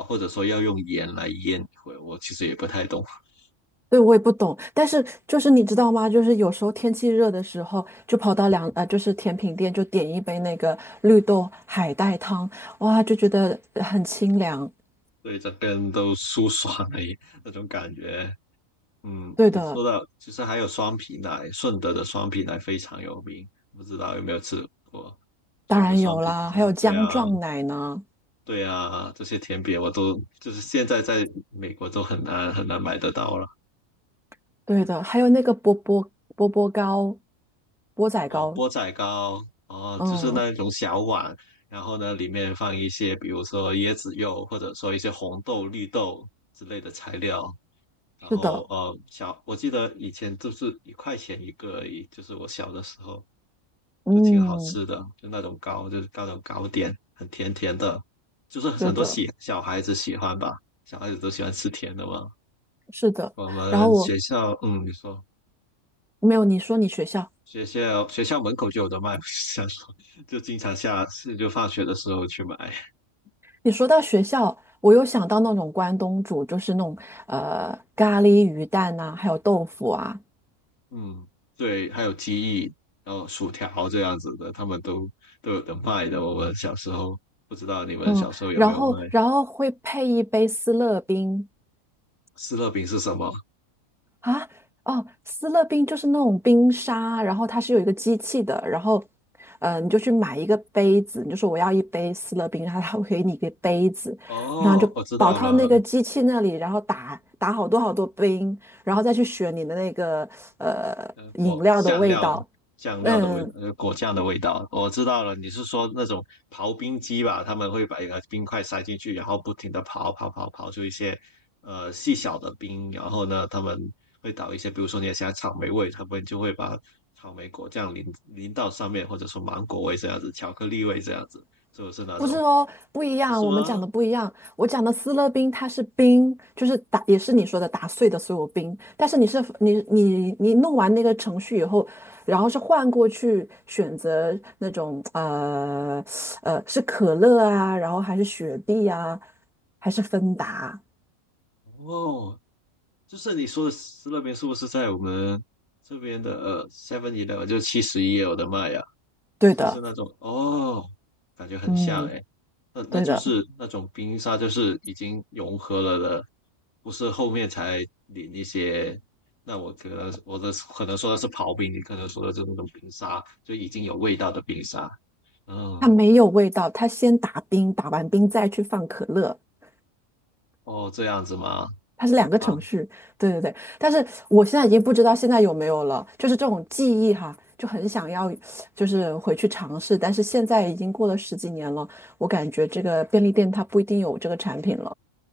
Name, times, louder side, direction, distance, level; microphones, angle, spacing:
voice 1, 0.0-3.2 15.2-18.4 19.0-23.5 23.7-25.1 25.8-27.3 28.5-33.5 38.3-41.4 41.7-46.3 46.6-47.6 48.2-53.2 54.3-58.0 58.5-60.6 60.9-62.3 63.4-65.2 67.5-72.9 80.9-81.3 81.6-82.7 83.1-87.2 87.5-89.1 92.4-93.4 104.3-105.8 111.2-112.4 112.8-121.2 121.6-123.9 124.2-126.8 127.2-131.3 131.7-132.4 133.3-133.9 151.7-152.4 153.1-155.4 155.9-158.9 159.6-160.9 161.4-162.2 162.8-166.3 166.9-169.0 169.5-175.0 175.5-175.9 180.7-181.7 182.2-182.6, left 2 dB, 70° left, 3.7 m, -28 dB
voice 2, 3.9-14.7 19.4-19.8 25.7-28.0 34.7-36.1 36.4-37.2 38.0-38.6 40.0-40.4 48.3-48.6 54.1-54.7 58.8-59.1 62.9-64.1 66.2-67.3 73.6-74.5 74.8-80.2 88.1-88.3 88.6-91.5 94.2-94.5 94.9-95.1 95.4-99.0 99.4-104.9 105.2-108.6 108.9-112.4 113.0-113.5 132.2-149.2 149.8-150.8 159.4-159.8 161.7-162.1 162.9-163.2 175.8-179.4 182.0-194.9, equal, ahead, 1.3 m, -21 dB
omnidirectional pair, 1.5 m